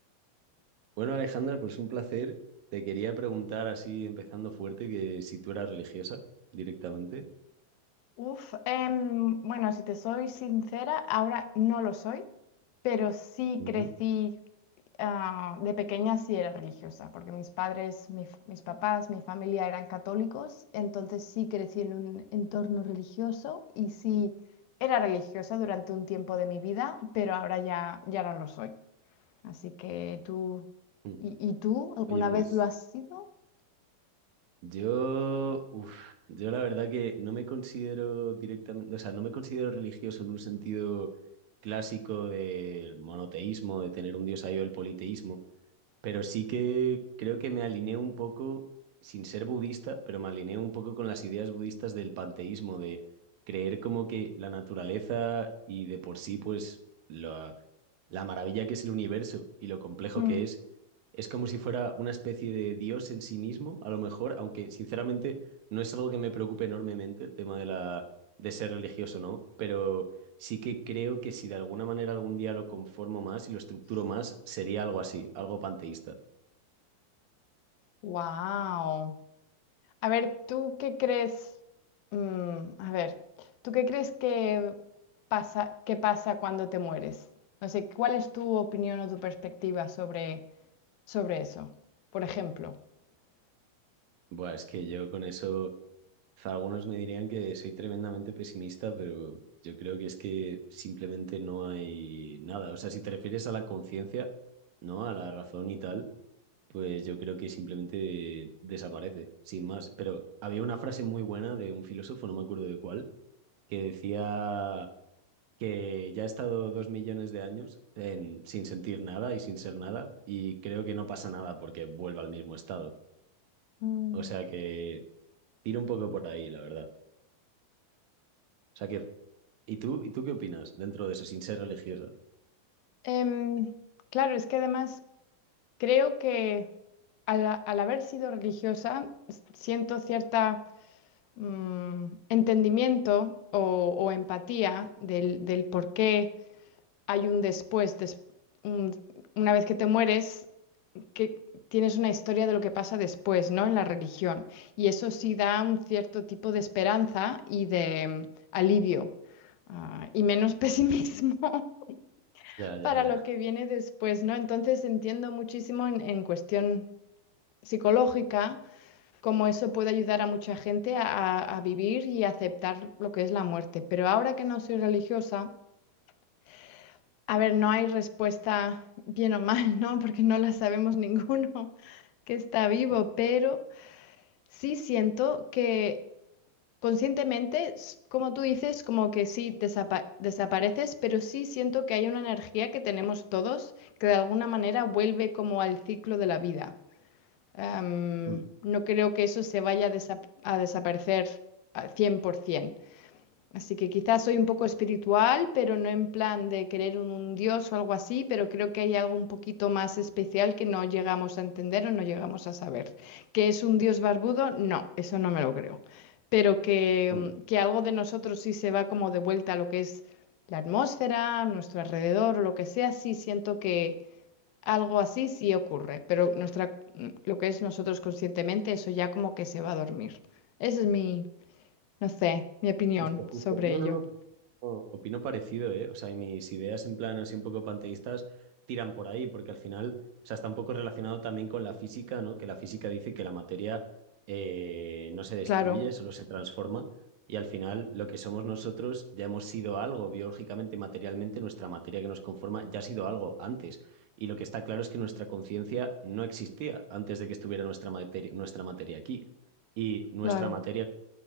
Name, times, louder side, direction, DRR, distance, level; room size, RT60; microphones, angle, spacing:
voice 1, 1.0-2.3 2.7-6.2 6.5-7.3 13.6-13.9 31.0-31.2 32.1-32.4 34.6-41.1 41.6-45.4 46.0-48.6 49.0-53.0 53.5-56.8 57.1-57.5 58.1-60.6 61.1-65.4 65.7-68.0 68.4-70.1 70.4-76.1 94.3-95.7 96.4-104.3 104.8-106.1 106.7-113.0 113.7-114.9 115.6-122.9 124.1-125.0 125.7-126.9 128.8-129.1 129.7-132.1 162.6-163.2 182.9-183.0 198.3-198.4 217.1-217.3 233.0-234.0 234.6-238.2 238.7-239.9 240.3-243.8 244.3-246.8 247.3-253.8 254.2-259.2 259.8-260.9, right 7 dB, 75° right, 7 dB, 2.8 m, -35 dB
voice 2, 8.2-12.3 12.8-14.4 15.0-24.3 24.8-28.8 29.4-30.7 31.2-33.3 60.2-60.4 78.0-79.1 80.0-81.5 82.1-83.1 83.6-84.7 85.3-87.2 87.6-90.4 91.1-91.7 92.1-92.8 123.8-124.4 133.0-133.7 134.1-135.0 135.8-136.7 137.3-139.1 139.6-140.6 141.4-146.3 147.1-148.1 148.6-149.0 149.4-150.4 151.0-151.4 151.7-158.3 158.5-159.1 159.7-161.6 162.4-166.9 167.6-168.6 168.8-168.9 169.2-175.5 176.5-176.9 177.3-184.2 184.5-186.0 186.8-196.7 197.6-201.4 201.7-203.1 203.5-219.9 220.5-224.0 224.7-230.2 230.6-231.3 232.0-234.0 245.5-245.8 260.2-260.5, left 9 dB, 80° left, 11 dB, 2.5 m, -29 dB
9.4 x 7.1 x 8.9 m, 0.85 s
omnidirectional pair, 4.3 m